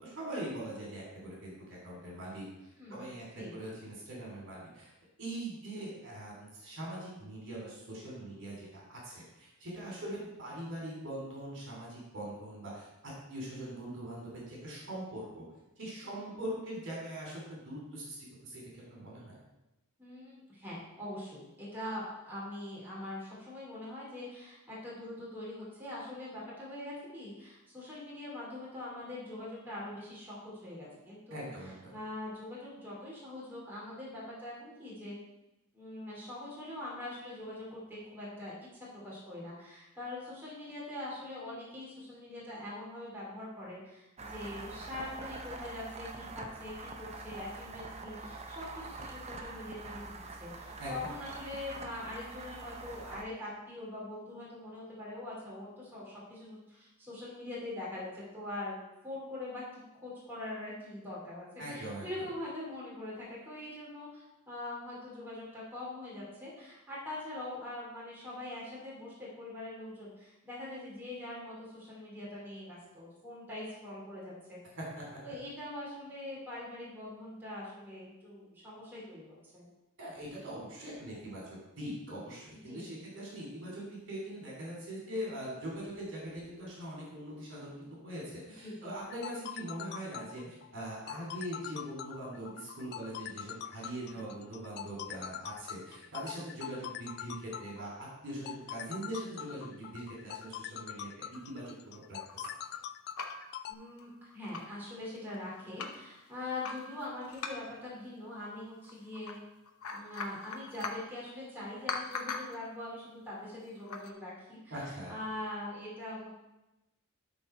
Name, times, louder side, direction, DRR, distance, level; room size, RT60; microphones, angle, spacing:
voice 1, 0.0-4.9 5.2-15.5 15.8-18.2 18.4-19.4 31.3-32.0 50.8-51.1 61.6-62.1 74.8-75.2 80.0-102.2 114.7-115.2, right 1 dB, 55° right, -3 dB, 2.9 m, -42 dB
voice 2, 20.0-31.5 31.9-35.2 35.7-38.5 38.9-50.0 50.4-74.6 75.2-79.7 82.5-83.1 88.4-88.9 93.9-94.2 94.9-95.1 103.7-109.3 109.9-116.3, left 1 dB, 10° right, -7 dB, 2.9 m, -43 dB
sound 1, 44.2-53.2, right 3 dB, 30° right, 0.7 m, -45 dB
sound 2, 89.0-103.7, left 11 dB, 45° left, 0.3 m, -43 dB
sound 3, 101.3-102.8 103.1-103.6 104.0-104.1 104.3-104.8 105.3-106.0 106.6-107.9 108.8-109.4 109.7-111.1 111.9-112.6 113.8-114.1, left 4 dB, 65° left, 0.8 m, -41 dB
11.5 x 4.3 x 4.4 m, 0.97 s
head